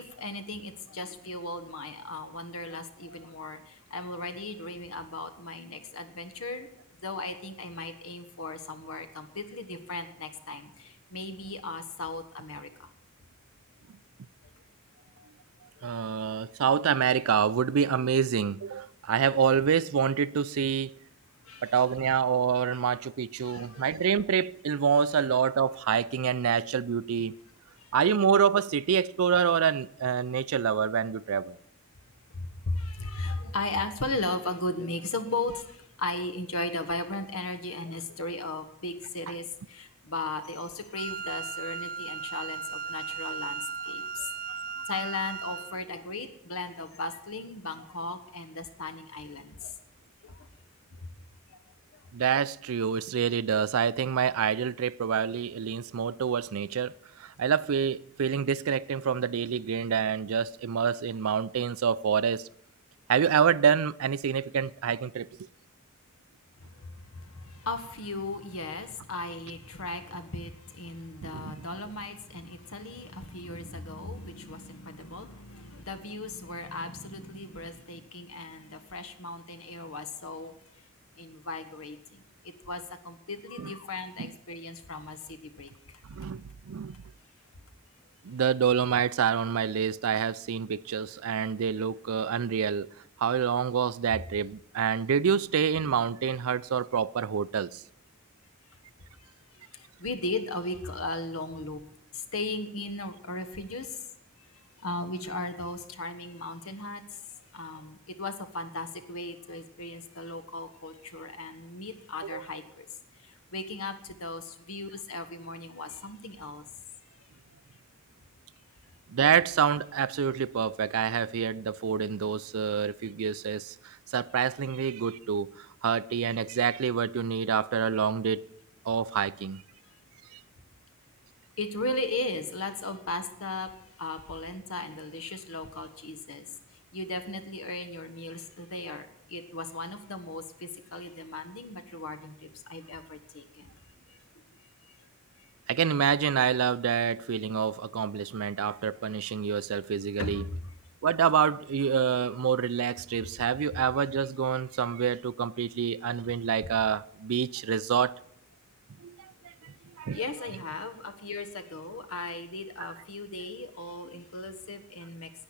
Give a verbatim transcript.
If anything, it's just fueled my uh, wanderlust even more. I'm already dreaming about my next adventure, though I think I might aim for somewhere completely different next time. Maybe uh, South America. Uh, South America would be amazing. I have always wanted to see Patagonia or Machu Picchu. My dream trip involves a lot of hiking and natural beauty. Are you more of a city explorer or a uh, nature lover when you travel? I actually love a good mix of both. I enjoy the vibrant energy and history of big cities, but I also crave the serenity and challenge of natural landscapes. Thailand offered a great blend of bustling Bangkok and the stunning islands. That's true, it really does. I think my ideal trip probably leans more towards nature. I love fe- feeling disconnecting from the daily grind and just immersed in mountains or forests. Have you ever done any significant hiking trips? A few, yes. I trekked a bit in the Dolomites in Italy a few years ago, which was incredible. The views were absolutely breathtaking, and the fresh mountain air was so invigorating. It was a completely different experience from a city break. The Dolomites are on my list. I have seen pictures and they look uh, unreal. How long was that trip? And did you stay in mountain huts or proper hotels? We did a week uh, long loop, staying in refuges, uh, which are those charming mountain huts. Um, it was a fantastic way to experience the local culture and meet other hikers. Waking up to those views every morning was something else. That sound absolutely perfect. I have heard the food in those uh, refuges is surprisingly good too, hearty and exactly what you need after a long day of hiking. It really is. Lots of pasta, uh, polenta, and delicious local cheeses. You definitely earn your meals there. It was one of the most physically demanding but rewarding trips I've ever taken. I can imagine. I love that feeling of accomplishment after punishing yourself physically. What about uh, more relaxed trips? Have you ever just gone somewhere to completely unwind like a beach resort? Yes, I have. A few years ago, I did a few day all inclusive in Mexico.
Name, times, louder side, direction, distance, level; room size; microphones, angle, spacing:
voice 1, 0.0-6.7 7.0-12.9 15.2-15.3 21.5-21.7 23.4-24.0 32.4-49.7 50.2-50.5 67.2-80.5 81.2-82.2 82.7-85.7 99.7-101.8 102.1-104.0 104.8-107.0 107.5-112.8 113.5-116.6 131.6-133.7 134.0-136.5 136.9-143.7 150.2-150.6 160.1-165.3, left 2 dB, 85° left, 1.4 m, -36 dB
voice 2, 15.8-20.9 21.6-27.3 27.9-31.6 52.1-56.9 57.2-62.5 63.1-65.3 71.2-71.7 83.6-83.7 84.2-84.3 86.1-87.0 88.2-92.9 93.2-97.8 112.2-112.4 119.1-128.4 128.9-129.6 130.3-130.4 145.7-150.4 151.0-158.2 159.0-160.2, right 7 dB, 90° right, 0.4 m, -27 dB
Wind instrument woodwind instrument, 41.0-45.8, right 6 dB, 40° right, 0.7 m, -36 dB
10.5 x 9.3 x 8.6 m
head